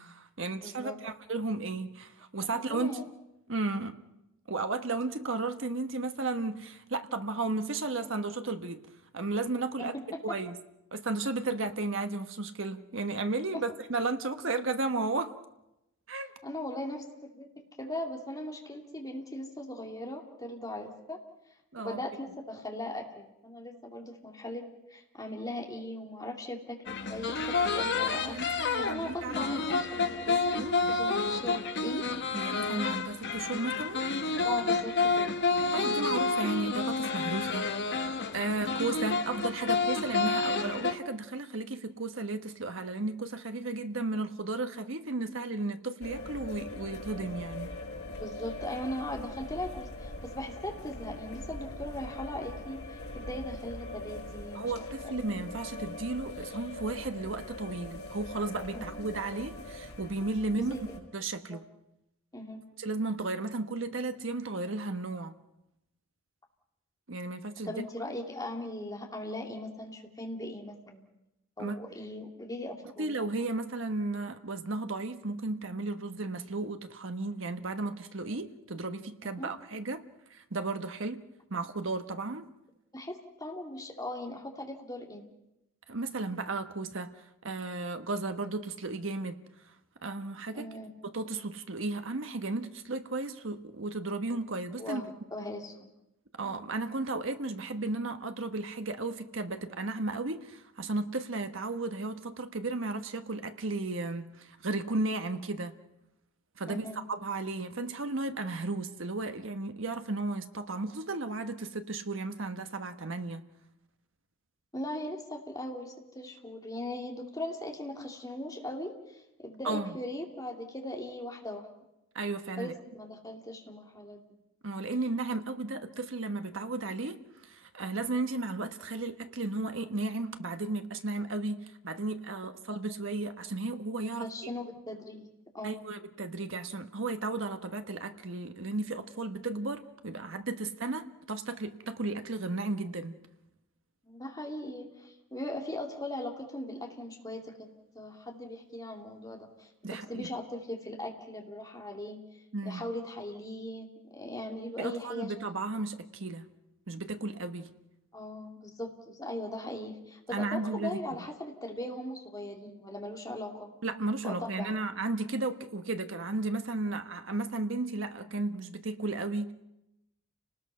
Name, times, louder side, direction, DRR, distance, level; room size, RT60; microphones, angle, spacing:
voice 1, 0.0-3.0 3.5-4.0 4.5-8.8 9.1-9.9 10.2-10.6 10.9-15.3 16.1-16.3 21.7-22.0 28.2-29.5 30.3-30.8 32.3-34.0 35.7-37.7 38.3-47.7 54.5-60.7 61.1-61.6 62.8-65.3 67.1-67.8 71.6-71.8 73.0-80.0 80.3-81.2 81.5-82.5 85.9-87.1 87.4-89.4 90.0-90.7 91.0-95.0 96.4-105.7 106.6-113.4 119.6-120.0 122.1-122.7 124.6-127.2 127.4-134.3 135.6-143.2 149.8-150.3 152.5-152.8 154.8-156.4 156.9-157.7 160.3-161.0 163.8-169.5, right 3 dB, 65° right, 8 dB, 1.3 m, -34 dB
voice 2, 0.6-1.0 2.5-3.1 9.8-10.4 13.5-13.6 16.4-21.2 21.8-28.4 28.8-30.4 30.9-32.1 34.4-35.4 48.2-54.9 58.7-58.8 60.6-60.8 61.5-61.6 62.3-62.6 67.6-71.1 71.6-73.1 79.4-79.5 82.9-85.3 90.5-90.9 94.8-95.9 106.7-107.0 114.7-121.7 122.6-124.4 134.2-135.3 135.5-135.8 144.0-147.7 147.9-152.2 152.6-155.3 158.1-163.7 164.2-164.7, left 1 dB, 15° left, 1 dB, 2.6 m, -39 dB
sound 1, 26.9-41.0, left 4 dB, 55° left, 1.0 m, -29 dB
sound 2, 46.0-61.0, left 2 dB, 85° left, 4.9 m, -42 dB
30.0 x 19.5 x 5.7 m, 0.88 s
head